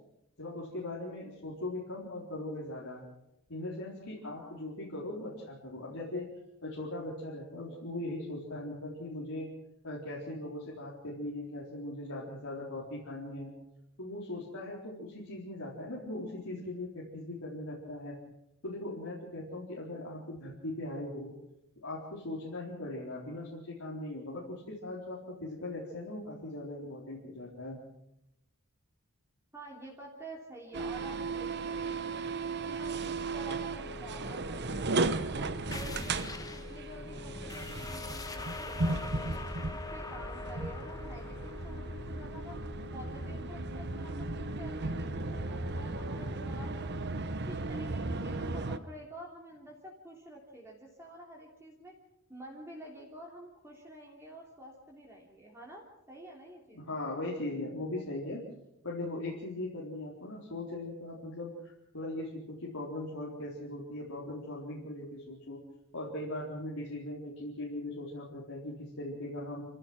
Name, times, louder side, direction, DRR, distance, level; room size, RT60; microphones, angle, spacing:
voice 1, 0.4-3.0 3.5-6.3 6.6-9.5 9.8-13.5 14.0-18.2 18.6-21.3 21.8-27.8 56.7-58.4 58.8-65.6 65.9-69.7, left 1 dB, 80° left, -5 dB, 4.1 m, -39 dB
voice 2, 4.3-4.6 29.5-32.2 32.6-34.8 35.2-39.4 39.7-42.6 42.9-46.9 47.3-51.9 52.3-56.8, right 1 dB, 15° right, -3 dB, 3.2 m, -49 dB
sound 1, 30.7-48.8, right 3 dB, 50° right, 1.0 m, -36 dB
sound 2, 33.8-47.1, left 5 dB, 50° left, 0.9 m, -50 dB
sound 3, 35.7-44.9, left 2 dB, 15° left, 1.3 m, -44 dB
28.5 x 15.5 x 6.0 m, 0.84 s
head